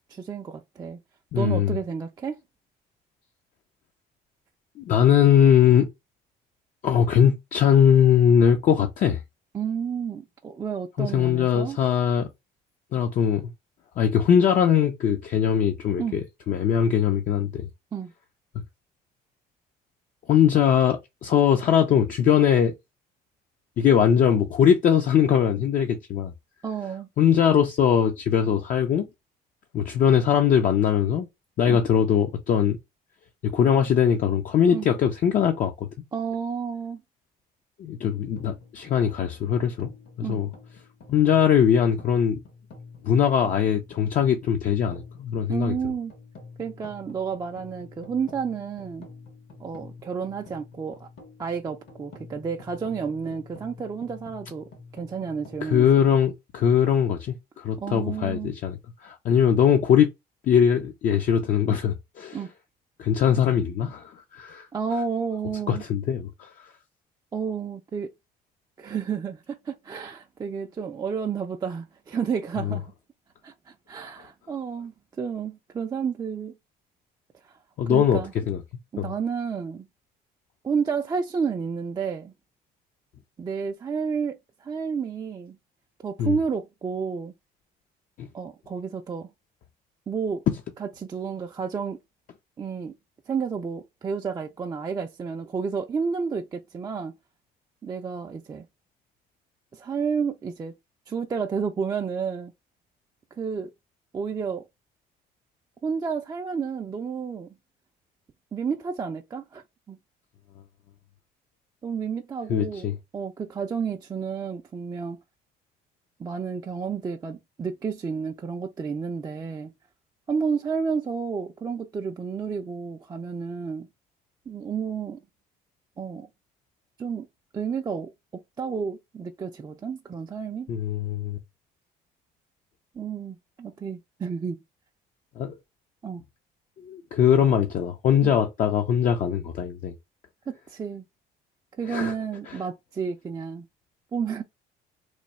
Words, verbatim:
주제인 것 같아. 너는 어떻게 음, 생각해? 나는, 어, 괜찮을 것 같아. 음, 어, 왜 어떤 평생 혼자 면에서? 살아도, 아, 이게 혼자라는 그 개념이 좀 응, 이렇게 좀 애매한 개념이긴 한데, 응, 혼자서 살아도 주변에 이게 완전 뭐 고립돼서 사는 거면 힘들겠지만, 어, 혼자로서 집에서 살고, 뭐 주변에 사람들 만나면서, 나이가 응, 들어도 어떤 이 고령화 시대니까 그런 응, 커뮤니티가 계속 생겨날 것 같거든. 어, 좀 나- 시간이 갈수록 흐를수록. 응, 그래서 혼자를 위한 그런 문화가 아예 정착이 좀 되지 않을까 그런 생각이 들어. 음. 그러니까 너가 말하는 그 혼자는 어, 결혼하지 않고 아- 아이가 없고, 그러니까 내 가정이 없는 그 상태로 혼자 살아도 괜찮냐는 질문이지. 그런 그런 거지. 그렇다고 봐야 어, 되지 않을까. 아니면 너무 고립 예- 예시로 드는 거면 응, 괜찮은 사람이 있나? 어, 없을 것 어, 같은데. 어, 어, 되게, 되게 좀 어려웠나 보다, 연애가. 어, 어, 좀 그런 사람들. 어, 너는 그러니까 어떻게 생각해? 어, 나는 혼자 살 수는 있는데 내 살, 삶이 더 음, 풍요롭고, 어, 거기서 더, 뭐, 같이 누군가 가정이 생겨서 뭐, 배우자가 있거나 아이가 있으면 거기서 힘듦도 있겠지만, 내가 이제 삶, 이제 죽을 때가 돼서 보면은, 그, 오히려 혼자 살면은 너무 밋밋하지 않을까? 너무 밋밋하고, 그렇지. 어, 그 가정이 주는 분명 많은 경험들과 느낄 수 있는 그런 것들이 있는데, 한번 살면서 그런 것들을 못 누리고 가면은 너무, 어, 좀 의미가 어- 없다고 느껴지거든? 그런 삶이? 음, 음, 어떻게, 아, 어, 그런 말 있잖아. 음, 혼자 왔다가 혼자 가는 거다 인생. 그치. 그거는 맞지, 그냥. 보면,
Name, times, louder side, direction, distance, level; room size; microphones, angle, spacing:
voice 1, 0.1-1.0 1.4-2.4 9.5-11.8 16.0-16.2 17.9-18.1 26.6-27.1 31.7-31.8 34.7-34.9 36.1-37.0 40.2-40.4 45.5-46.1 46.6-49.1 49.6-51.1 51.4-55.9 57.8-58.5 62.3-62.5 64.7-65.8 67.3-68.1 68.8-72.9 73.4-76.5 77.4-77.6 77.9-78.3 78.9-79.9 80.6-82.3 83.4-85.6 86.0-87.3 88.3-89.3 90.1-90.4 90.8-92.0 92.6-93.0 93.3-97.1 97.8-98.7 99.7-100.7 101.1-102.5 103.4-103.7 104.1-104.6 105.8-107.6 108.5-109.6 109.9-110.0 111.8-115.2 116.2-119.7 120.3-123.9 124.5-125.2 126.0-126.3 127.0-127.3 127.5-128.1 128.6-130.7 133.0-134.6 136.0-136.2 138.2-138.3 140.5-141.0 141.8-143.7 144.1-144.4, right 6 dB, 25° right, 0.3 m, -31 dB
voice 2, 1.3-1.7 4.8-5.9 6.8-9.2 11.0-12.3 12.9-13.5 14.0-17.7 20.3-22.7 23.8-26.3 27.2-29.1 29.7-31.3 31.6-32.8 33.4-35.9 37.8-39.9 40.2-40.5 41.1-42.4 43.0-45.8 55.6-60.1 60.5-62.4 63.0-64.7 65.7-66.5 72.6-72.8 77.8-78.2 78.5-78.6 79.0-79.1 86.2-86.3 88.2-88.3 112.5-113.0 130.7-131.4 135.4-135.6 136.8-139.9 141.9-142.1 142.5-142.6, left 8 dB, 50° left, 0.5 m, -21 dB
sound 1, 38.1-55.7, left 3 dB, 80° left, 1.5 m, -47 dB
3.1 x 2.2 x 4.0 m
cardioid pair, 110°, 17 cm